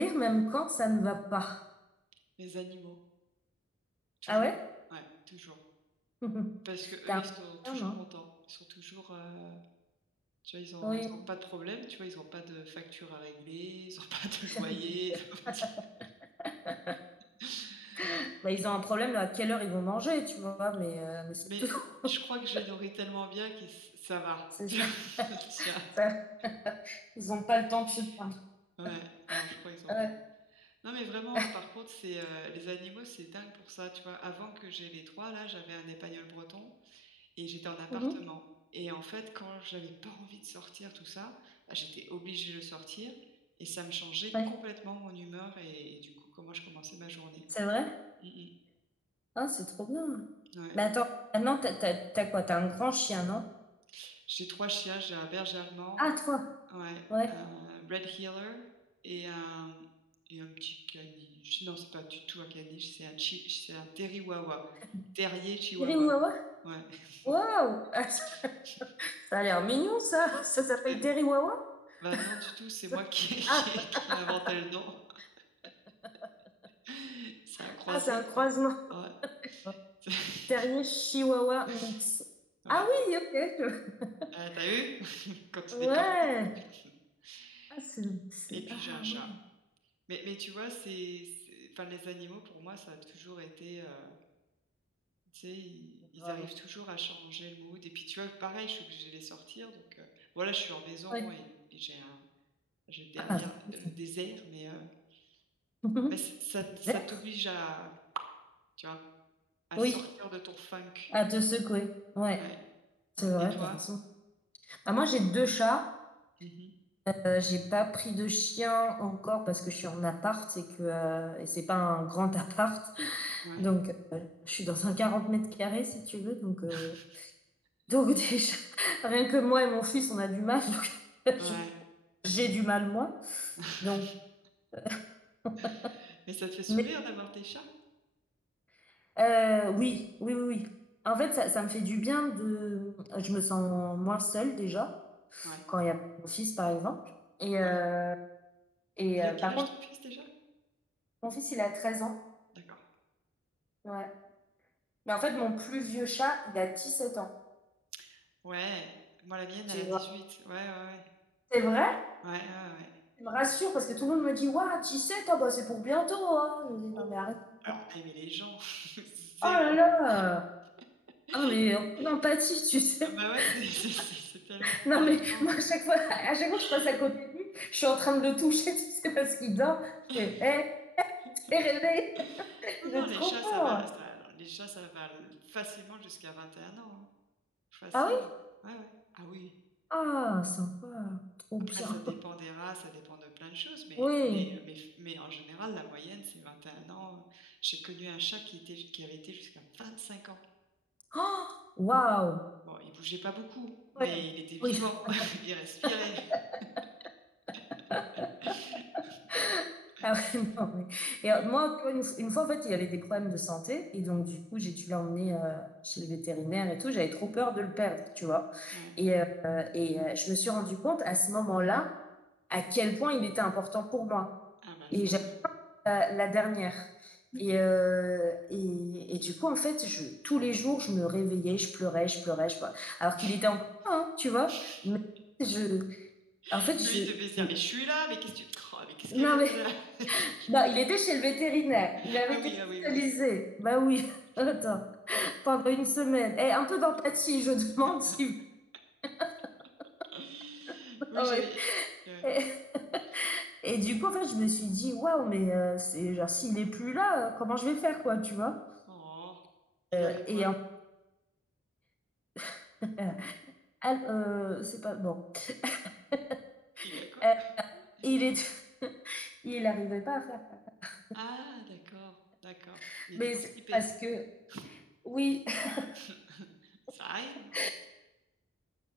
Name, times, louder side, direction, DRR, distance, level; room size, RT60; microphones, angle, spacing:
voice 1, 0.0-1.6 4.3-4.6 6.2-6.5 7.1-7.2 7.6-8.0 10.8-11.2 14.5-14.8 15.1-15.2 15.5-15.6 16.4-17.0 18.0-21.8 24.6-24.9 25.6-26.1 26.4-28.4 29.3-29.4 29.9-30.1 31.3-31.5 37.9-38.1 44.3-44.5 47.5-47.9 49.4-50.2 50.7-51.0 51.3-53.5 56.0-56.5 57.1-57.3 65.8-66.4 67.3-68.4 69.0-71.6 72.1-72.4 73.5-73.6 77.6-78.7 79.6-79.7 80.5-82.2 82.7-84.1 85.7-86.5 87.7-89.3 96.2-96.4 101.1-101.3 103.2-103.4 103.7-103.8 105.8-106.1 106.9-107.0 109.8-110.0 111.1-112.4 113.2-114.0 114.7-115.9 117.2-127.3 127.9-131.0 131.3-131.6 132.2-133.5 133.8-134.1 134.7-135.0 135.4-135.9 136.7-136.8 139.2-140.7 141.0-144.9 145.3-147.0 147.4-148.2 149.0-149.7 151.2-152.2 153.8-154.1 155.1-157.3 159.7-160.0 161.5-162.0 163.2-167.4 169.4-170.4 171.3-173.1 173.4-173.5 174.6-180.6 181.5-182.1 182.6-183.8 187.9-188.3 189.9-191.2 191.5-192.0 194.0-194.5 201.1-202.4 204.0-204.2 204.6-204.8 205.8-205.9 206.3-206.4 207.9-208.5 208.9-209.0 209.3-209.7 210.0-221.9 222.5-224.3 224.9-225.2 225.8-234.5 234.8-235.0 235.4-236.1 236.5-237.1 237.4-237.5 239.1-239.6 240.1-242.4 242.8-248.3 249.0-249.3 250.7-250.8 251.1-251.9 252.2-258.6 259.9-260.5 262.4-263.4 263.8-265.8 266.8-267.3 268.0-271.0 272.8-274.2 275.1-276.0 277.5-277.7, left 1 dB, 5° left, 6 dB, 0.8 m, -31 dB
voice 2, 2.4-3.0 4.2-4.5 4.9-5.6 6.6-9.6 10.4-15.6 17.4-18.2 21.4-21.7 22.0-25.8 27.9-28.2 28.8-30.1 30.5-38.4 38.7-43.1 43.6-47.4 48.2-48.5 50.5-50.8 53.9-56.2 56.7-57.0 57.3-58.6 59.0-59.8 60.3-64.6 65.1-66.1 66.6-67.3 68.3-68.8 70.2-70.4 70.9-71.0 72.0-74.9 76.8-78.5 78.9-79.1 79.5-79.8 80.0-80.7 81.7-82.1 82.6-82.8 84.3-86.3 86.5-86.8 87.2-87.9 88.5-89.3 90.1-94.2 95.3-101.4 101.7-102.2 102.9-105.3 106.1-108.2 108.8-109.0 109.7-111.1 112.3-112.5 113.4-113.8 116.4-116.7 123.4-123.7 126.7-127.2 131.4-131.7 132.3-132.5 133.6-134.1 135.6-137.7 145.4-145.6 147.6-147.8 149.2-150.3 152.5-152.8 157.9-161.0 162.2-162.9 166.9-167.1 167.6-169.6 170.1-170.2 171.3-171.6 172.0-172.1 173.0-175.5 176.5-177.0 180.1-180.5 182.1-187.1 187.7-188.3 188.6-189.5 191.7-200.4 202.6-206.3 208.1-209.2 210.0-210.4 211.2-211.5 218.7-219.0 224.6-225.3 233.2-233.4 234.5-234.9 236.4-240.5 242.0-243.1 248.0-248.2 250.1-251.6 252.1-252.3 258.9-259.4 259.9-260.6 266.8-267.5 268.0-268.1 271.1-272.2 272.4-272.8 273.1-273.8 274.5-274.7 275.9-277.7, right 4 dB, 80° right, 6 dB, 1.4 m, -41 dB
12.0 x 7.7 x 6.9 m, 0.99 s
head